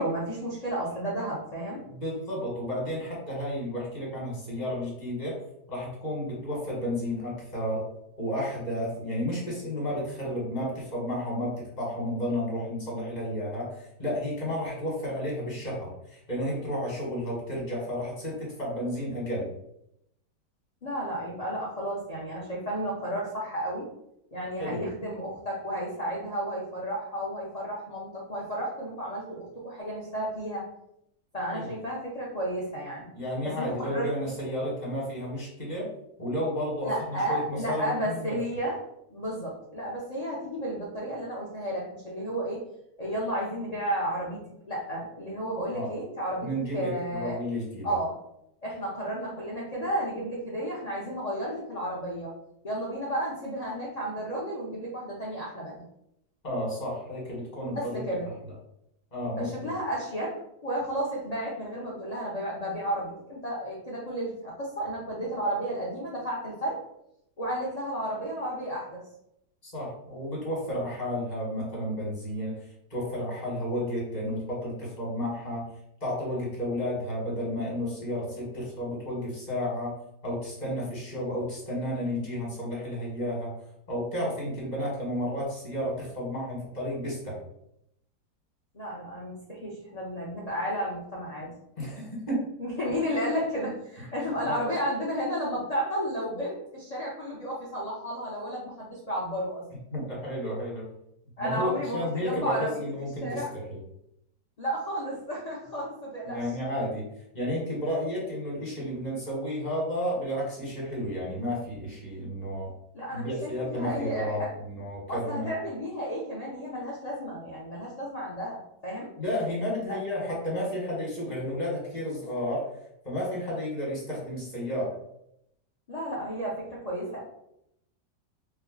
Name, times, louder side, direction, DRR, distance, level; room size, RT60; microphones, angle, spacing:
voice 1, 0.0-1.8 20.8-23.9 24.3-30.6 31.3-33.1 33.4-34.1 36.8-38.8 39.1-42.6 43.0-47.4 47.8-48.2 48.6-52.3 52.6-55.8 57.7-58.3 59.4-60.4 60.6-66.8 67.4-69.0 88.7-91.5 92.6-99.6 101.4-102.8 103.2-103.5 104.6-106.4 112.9-114.5 115.1-119.1 125.9-127.2, equal, 65° left, -6 dB, 0.3 m, -32 dB
voice 2, 1.8-5.4 5.7-7.9 8.2-19.5 24.6-24.8 31.5-31.7 33.1-35.9 36.2-38.4 45.7-45.9 46.4-47.9 56.4-58.2 59.1-59.7 69.6-72.6 72.9-75.7 76.0-80.0 80.2-83.5 83.9-87.4 91.8-92.5 94.5-94.6 99.9-100.9 101.4-103.8 106.3-107.1 107.3-112.7 113.1-115.5 119.2-122.7 123.0-125.0, equal, 30° left, -5 dB, 1.1 m, -32 dB
3.2 x 2.1 x 3.7 m, 0.76 s
omnidirectional pair, 1.8 m